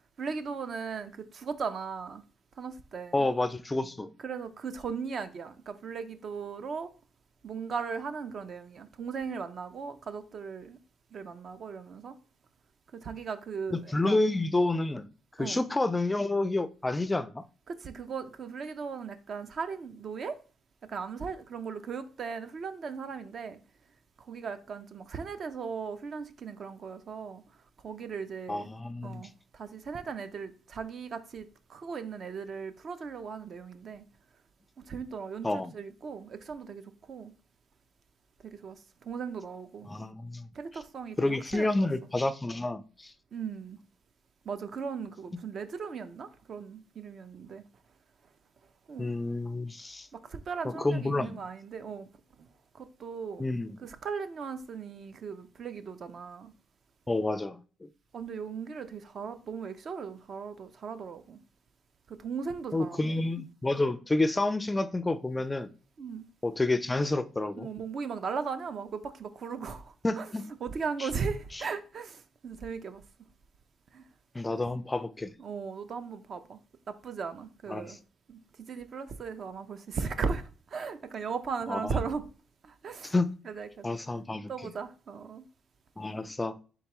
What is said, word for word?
블랙 위도우는 그 죽었잖아. 타노스 때. 어, 맞아, 죽었어. 그래서 그 전 이야기야. 그러니까 블랙 위도우로 뭔가를 하는 그런 내용이야. 동생을 만나고 가족들을 만나고 이러면서 그 자기가 그 근데 블랙 약간 위도우는 그 어 슈퍼 능력이 아니지 않나? 그치 그거 그 블랙 위도우는 약간 살인 노예? 약간 암살 그런 걸로 교육된 훈련된 사람인데 거기가 약간 좀 막 세뇌돼서 훈련시키는 그런 거여서 거기를 이제 아, 어 다시 세뇌된 애들 자기 같이 크고 있는 애들을 풀어주려고 하는 내용인데 어, 재밌더라. 연출도 어, 재밌고 액션도 되게 좋고 되게 좋았어. 동생도 나오고 아, 캐릭터성이 되게 그러게 확실해서 훈련을 좋았어. 받았구나. 음 맞아 그런 그거 무슨 레드룸이었나 그런 이름이었는데 어, 음, 막 특별한 어, 그건 초능력이 있는 몰라. 건 아닌데 어 그것도 음, 그 스칼렛 요한슨이 그 블랙 위도우잖아. 어, 맞아. 아, 근데 연기를 되게 잘하 너무 액션을 너무 잘하더, 잘하더라고. 그 동생도 어, 그, 잘하고. 맞아. 되게 싸움씬 같은 거 보면은, 음. 어, 되게 어, 자연스럽더라고. 몽둥이 막 날라다녀 막 몇 바퀴 막 구르고 어떻게 한 거지? 그래서 재밌게 봤어. 나도 한번 봐볼게. 어, 너도 한번 봐봐. 나쁘지 않아. 그 알았어. 디즈니 플러스에서 아마 볼 수 있을 거야. 약간 영업하는 어, 사람처럼. 그래, 그래. 알았어, 한번 또 봐볼게. 보자. 어. 알았어.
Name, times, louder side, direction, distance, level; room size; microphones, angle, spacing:
voice 1, 0.2-2.2 2.6-3.3 4.2-6.9 7.4-10.8 11.1-12.2 12.9-14.2 15.4-15.6 17.7-20.4 20.8-23.6 24.3-27.4 27.8-28.7 29.0-34.0 34.8-37.3 38.4-38.8 39.0-39.9 40.5-41.9 43.3-43.8 44.5-47.6 48.9-49.1 50.1-52.1 52.4-52.5 52.7-53.4 53.8-56.5 58.1-61.4 62.1-63.2 66.0-66.3 67.5-70.3 70.6-73.0 73.9-74.0 75.4-76.6 76.9-78.0 78.3-82.3 82.6-83.1 83.4-84.0 84.5-85.4, right 5 dB, 55° right, 0.5 m, -37 dB
voice 2, 3.1-4.1 13.7-15.1 15.4-17.4 28.5-29.3 35.4-35.7 39.9-40.5 41.2-43.1 49.0-50.1 50.7-51.4 53.4-53.7 57.1-57.9 62.7-65.7 66.4-67.7 70.0-70.4 71.0-71.1 71.5-71.6 74.3-75.3 77.7-78.0 81.7-82.0 83.0-83.3 83.8-84.7 86.0-86.6, left 2 dB, 15° left, 0.3 m, -29 dB
4.5 x 3.6 x 3.0 m
cardioid pair, 90°, 0 cm